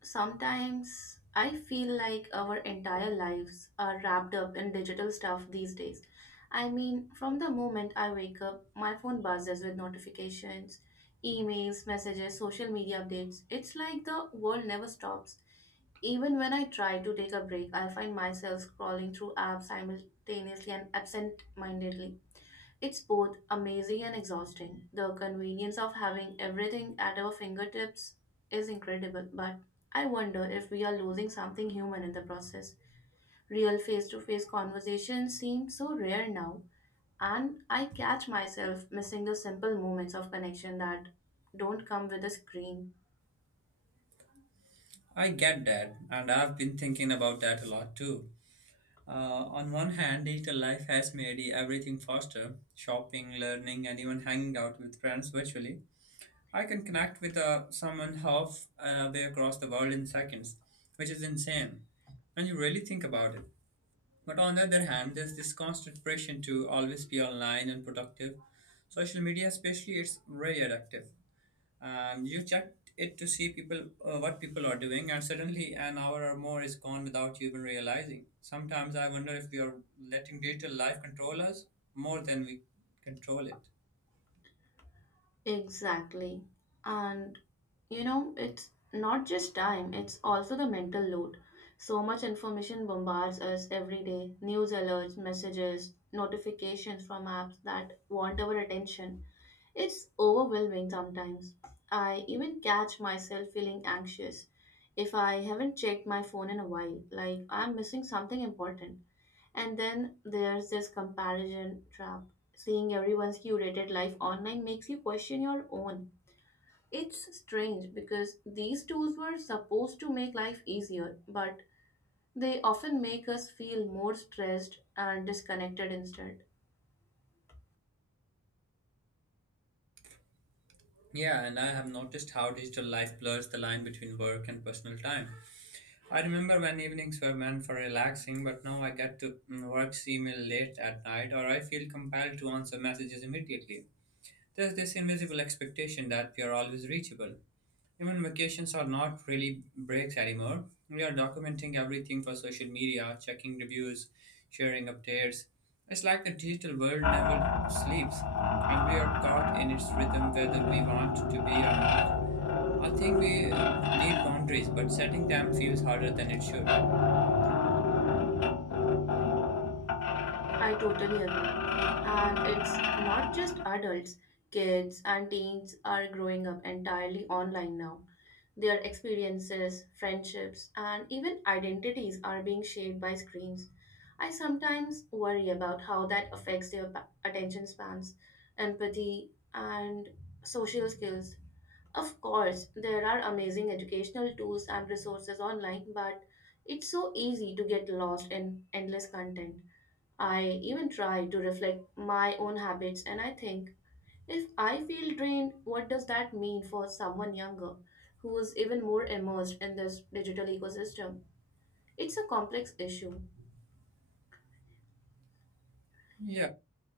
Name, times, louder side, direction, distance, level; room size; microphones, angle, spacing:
voice 1, 0.0-10.8 11.2-15.2 16.0-28.1 28.5-29.6 29.9-32.7 33.5-36.6 37.2-41.1 41.5-42.8 85.5-86.4 86.8-87.3 87.9-88.7 88.9-101.5 101.9-104.4 105.0-108.9 109.5-112.2 112.6-116.1 116.9-121.6 122.4-124.7 125.0-126.3 170.6-174.1 174.5-178.0 178.6-188.3 188.6-189.3 189.5-191.3 191.9-196.2 196.7-199.6 200.2-203.7 204.3-211.2 212.0-213.2, left 2 dB, 10° left, 0.6 m, -35 dB
voice 2, 45.1-48.3 49.1-55.8 56.2-56.3 56.5-60.5 61.0-61.8 62.4-63.4 64.3-68.5 68.9-71.0 71.8-72.7 73.0-78.2 78.5-81.6 82.0-82.6 83.1-83.5 131.1-143.8 144.6-147.4 148.0-150.6 150.9-155.4 155.9-158.2 158.7-162.1 162.8-166.7 216.2-216.5, right 2 dB, 55° right, 0.7 m, -34 dB
sound 1, 157.0-173.6, left 5 dB, 85° left, 0.4 m, -30 dB
3.0 x 2.4 x 2.6 m
head